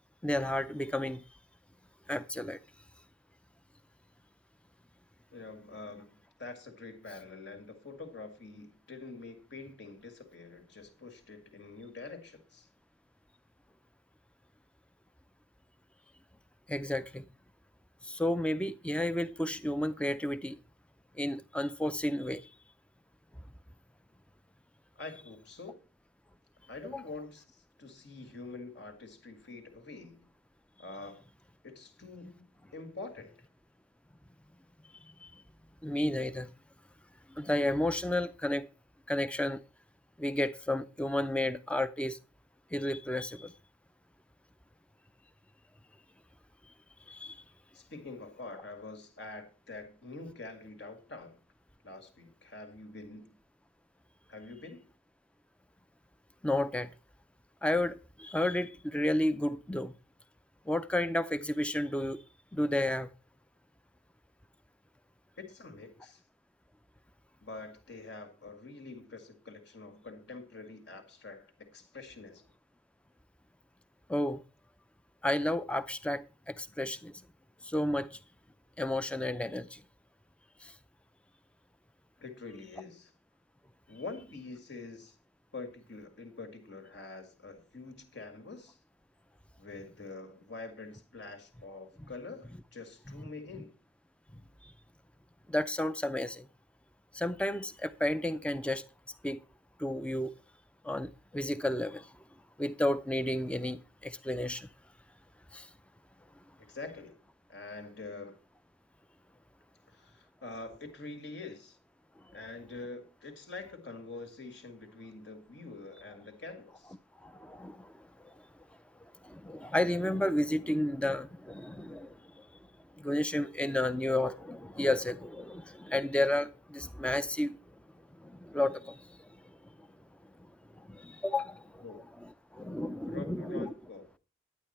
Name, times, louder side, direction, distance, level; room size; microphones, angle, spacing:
voice 1, 0.2-1.2 2.1-2.6 16.7-17.2 18.0-20.6 21.2-22.5 26.9-27.0 35.0-35.4 35.8-36.5 37.3-38.7 39.1-39.6 40.2-42.2 42.7-43.5 47.1-47.4 56.4-56.9 57.6-59.9 60.7-62.2 62.5-63.1 74.1-74.4 75.2-77.1 77.6-78.2 78.8-79.8 80.6-80.7 93.1-93.2 94.3-94.7 95.5-96.5 97.1-98.8 99.2-99.4 99.8-100.3 100.8-102.1 102.6-104.7 105.5-105.7 117.2-118.3 119.2-122.5 123.0-127.8 128.2-129.9 130.8-131.8 132.5-133.7, left 1 dB, 5° left, 0.4 m, -32 dB
voice 2, 5.3-12.7 25.0-25.8 26.7-30.3 30.8-31.2 31.6-33.5 47.7-51.4 51.8-53.3 54.3-54.9 65.4-66.2 67.4-72.5 82.2-83.1 83.9-85.2 85.5-88.8 89.6-93.7 106.6-107.2 107.5-108.4 109.9-111.8 112.3-117.0 131.8-132.0 133.1-134.1, left 3 dB, 60° left, 2.1 m, -46 dB
11.0 x 9.3 x 4.3 m
head